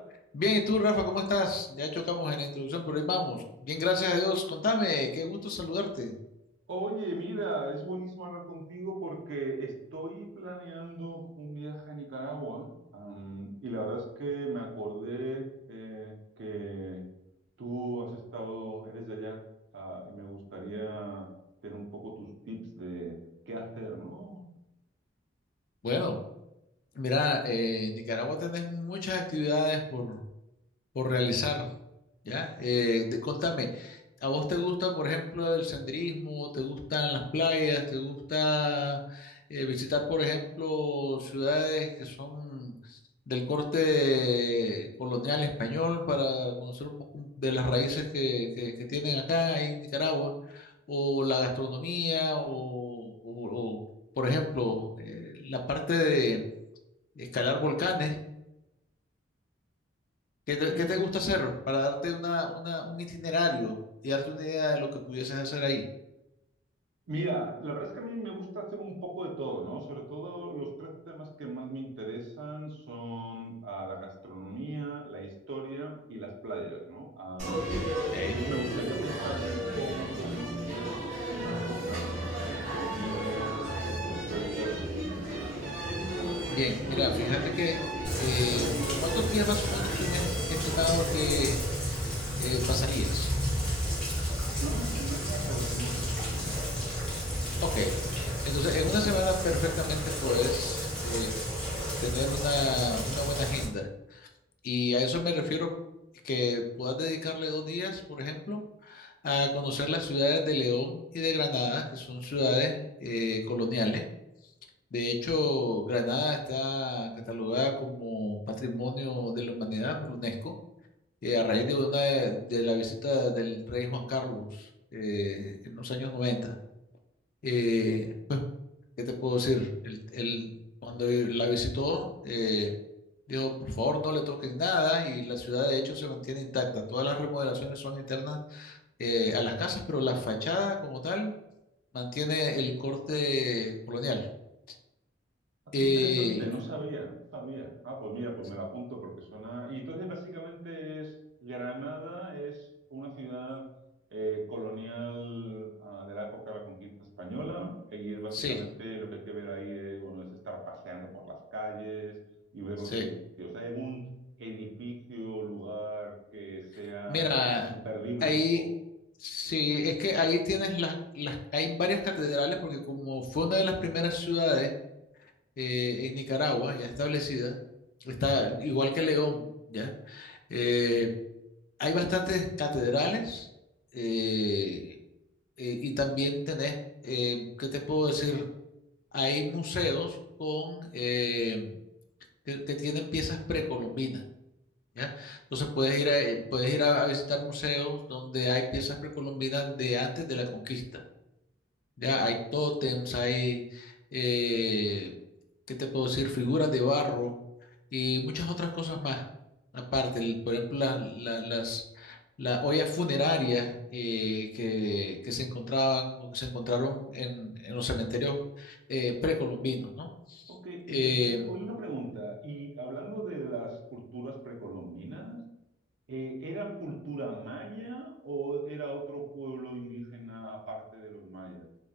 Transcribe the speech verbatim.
Bien, ¿y tú, Rafa, cómo estás? Ya chocamos en la introducción, pero ahí vamos. Bien, gracias a Dios. Contame, qué gusto saludarte. Oye, mira, es buenísimo hablar contigo porque estoy planeando un viaje a Nicaragua, am, y la verdad es que me acordé eh, que tú has estado, eres de allá, ah, y me gustaría tener un poco tus tips de qué hacer, ¿no? Bueno, mira, eh, en Nicaragua tenés muchas actividades por, por realizar, ¿ya? Eh, de- contame, ¿a vos te gusta, por ejemplo, el senderismo? ¿Te gustan las playas? ¿Te gusta eh, visitar, por ejemplo, ciudades que son del corte colonial español para conocer un poco de las raíces que, que- que tienen acá en Nicaragua? ¿O la gastronomía? ¿O, o- o, por ejemplo, eh, la parte de escalar volcanes? ¿Qué te, qué te gusta hacer para darte una, una- un itinerario y darte una idea de lo que pudieses hacer ahí? Mira, la verdad es que a mí me gusta hacer un poco de todo, ¿no? Sobre todo los tres temas que más me interesan son ah, la gastronomía, la historia y las playas, ¿no? Am, entonces me gustaría empezar un poco, si quieres, por Semana Santa y ver estos tres bloques. Bien, mira, fíjate que eh, ¿cuántos días más o menos tienes estimado que eh, pasarías? Aproximadamente una semana. Ok, entonces en una semana perfectamente puedes eh, tener una, una buena agenda. Y a eso me refiero que puedas dedicarle dos días, por ejemplo, a conocer las ciudades de León y de Granada, que son ciudades eh, coloniales. De hecho, Granada está catalogada como Patrimonio de la Humanidad por la UNESCO, eh, a raíz de una de, de la visita del rey Juan Carlos eh, en los años noventa. Eh, pues, ¿qué te puedo decir? El, el- cuando la visitó, eh, dijo, por favor, no le toquen nada y la ciudad de hecho se mantiene intacta. Todas las remodelaciones son internas eh, a las casas, pero la fachada como tal mantiene el corte colonial. Ah, qué interesante, Eh, no sabía, no sabía. Ah, pues mira, pues me la apunto porque suena. Y entonces básicamente es Granada, es una ciudad eh, colonial, ah, de la época de la conquista española, y es sí, básicamente lo que hay que ver ahí, eh, bueno, es estar paseando por las calles y ver los sí. edificios. ¿Hay algún edificio o lugar que sea Mira, imperdible, ahí supongo? sí, es que ahí tienes las, las, hay varias catedrales porque como fue una de las primeras ciudades eh, en Nicaragua ya establecida, está igual que León, ¿ya? Eh, Hay bastantes catedrales eh, eh, y también tenés, eh, ¿qué te puedo decir? Hay museos con, eh, que, que tienen piezas precolombinas. ¿Ya? Entonces puedes ir a, eh, puedes ir a, a visitar museos donde hay piezas precolombinas de antes de la conquista. Ya hay tótems, hay, eh, ¿qué te puedo decir? Figuras de barro y muchas otras cosas más. Aparte, el- por ejemplo, la- la- las, las ollas funerarias eh, que, que se encontraban o que se encontraron en, en los cementerios eh, precolombinos, ¿no? Ok, y Eh, oye, una pregunta. Y hablando de las culturas precolombinas, Eh, ¿era cultura maya o era otro pueblo indígena aparte de los mayas?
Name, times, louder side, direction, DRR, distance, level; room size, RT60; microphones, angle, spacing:
voice 1, 0.3-6.1 25.8-26.2 27.0-30.2 31.0-31.7 32.2-43.0 43.3-53.8 54.2-56.4 57.2-58.2 60.5-63.8 64.0-65.8 78.1-78.4 86.5-87.8 88.2-88.7 89.0-93.3 97.6-101.3 101.7-104.3 104.6-105.7 106.2-114.1 114.9-120.5 121.2-126.6 127.4-128.4 129.0-130.5 130.8-132.7 133.3-141.3 141.9-144.3 145.7-146.4 158.3-158.6 162.9-163.1 167.1-167.7 168.2-168.6 169.2-174.7 175.6-177.6 178.0-181.1 181.8-183.5 183.9-184.9 185.6-186.8 187.0-188.4 189.1-191.8 192.5-194.2 195.0-201.0 202.0-205.1 205.7-207.3 207.9-209.2 209.7-220.5 220.9-221.5, left 2 dB, 50° left, 4 dB, 0.3 m, -30 dB
voice 2, 6.7-17.1 17.6-19.4 19.7-21.3 21.6-23.2 23.5-24.4 60.7-60.9 67.1-77.7 78.3-81.0 81.3-82.2 82.6-83.6 83.8-84.9 94.6-96.5 145.7-151.1 151.4-153.7 154.1-156.9 157.2-162.2 162.5-164.1 164.4-167.3 167.6-168.7 220.5-225.4 226.1-231.7, right 2 dB, 75° right, 1 dB, 0.5 m, -38 dB
sound 1, 77.4-91.5, right 1 dB, 40° right, 0.8 m, -34 dB
Rain, 88.0-103.6, equal, 5° left, 0.6 m, -32 dB
2.5 x 2.1 x 2.4 m, 0.87 s
head